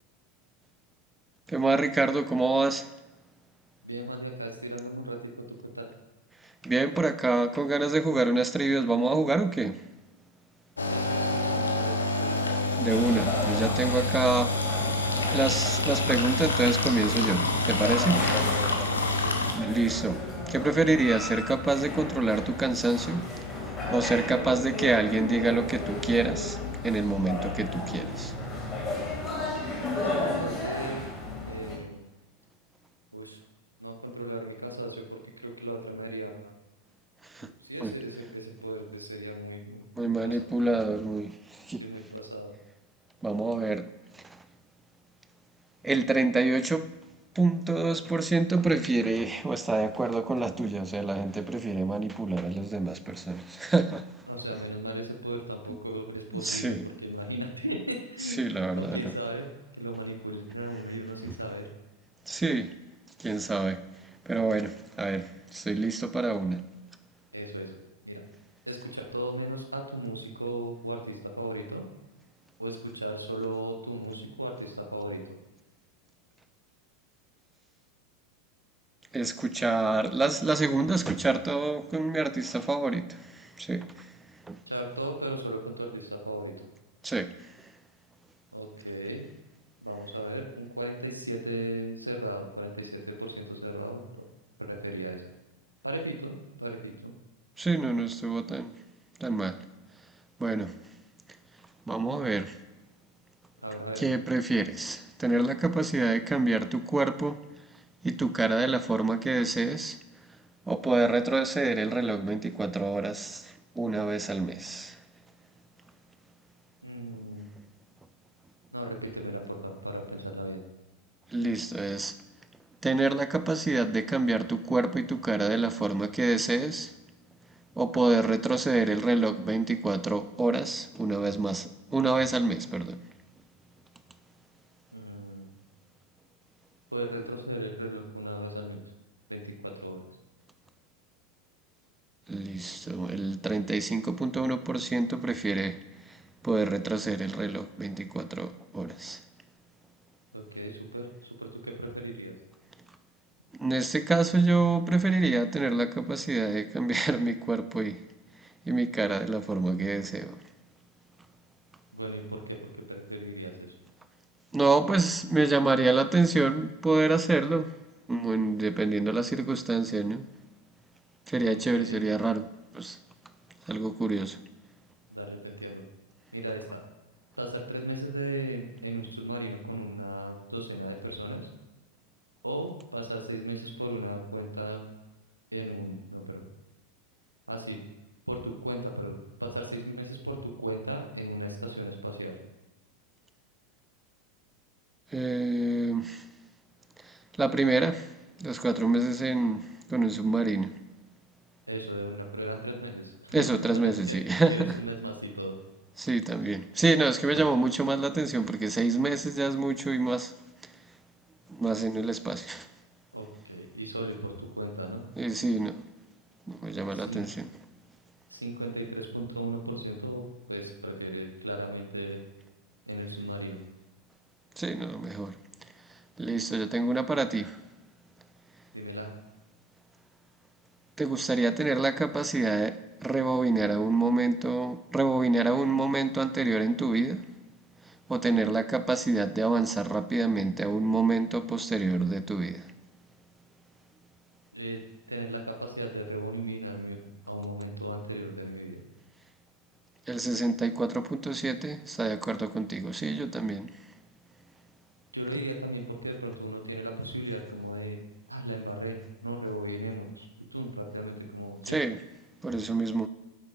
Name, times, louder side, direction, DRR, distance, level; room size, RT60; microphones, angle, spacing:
voice 1, 1.5-2.9 6.4-9.8 12.8-15.0 15.3-18.2 19.5-28.4 37.2-37.5 37.8-38.0 40.0-41.8 43.2-44.4 45.8-46.9 47.4-54.3 56.3-56.9 58.2-59.1 61.2-61.4 62.3-62.7 63.2-66.7 79.1-84.2 84.5-84.6 87.0-87.7 97.6-98.8 99.2-99.7 100.4-100.8 101.9-102.6 104.0-107.4 108.0-110.0 110.7-115.0 121.3-122.1 122.8-126.9 127.8-133.0 142.3-149.2 153.5-158.0 158.4-160.4 164.5-167.7 168.1-170.3 171.3-173.0 173.7-174.4 195.1-196.3 197.0-198.1 198.4-200.8 203.3-204.8 206.0-210.3 210.6-210.7 211.5-212.7 215.2-215.8 216.5-217.5 224.6-227.6 231.0-237.3 237.8-242.7 250.1-253.8 261.7-262.0 262.4-263.1, right 3 dB, 10° right, 11 dB, 0.3 m, -27 dB
voice 2, 3.8-5.3 5.7-5.9 10.9-12.4 18.1-18.4 18.8-19.5 30.1-31.0 31.5-32.0 33.1-33.4 33.8-36.5 37.4-40.5 41.8-42.5 54.3-58.4 58.8-59.5 59.7-61.7 67.3-67.8 68.0-68.2 68.7-71.9 72.6-75.3 84.7-86.7 88.5-89.3 89.8-94.0 94.7-95.2 95.8-97.1 103.6-104.1 116.8-117.5 118.7-120.6 134.9-135.5 136.9-138.8 139.3-140.0 150.3-152.3 161.9-163.7 171.5-172.0 175.1-175.8 176.3-176.8 177.4-181.5 182.4-184.8 185.5-186.4 187.5-187.8 188.3-192.4 201.7-204.2 204.5-205.6 213.1-215.0 216.9-217.2 218.3-222.2 222.9-223.6 228.7-229.1 244.5-244.8 245.1-247.0 247.3-248.8 255.1-258.0 258.3-261.8, right 1 dB, 85° right, 6 dB, 0.7 m, -36 dB
sound 1, 10.8-19.5, left 2 dB, 75° left, 0.7 m, -27 dB
sound 2, 12.9-31.8, left 2 dB, 20° left, 1.9 m, -33 dB
9.1 x 7.6 x 2.3 m, 1.0 s
figure-of-eight pair, 90°, 0 cm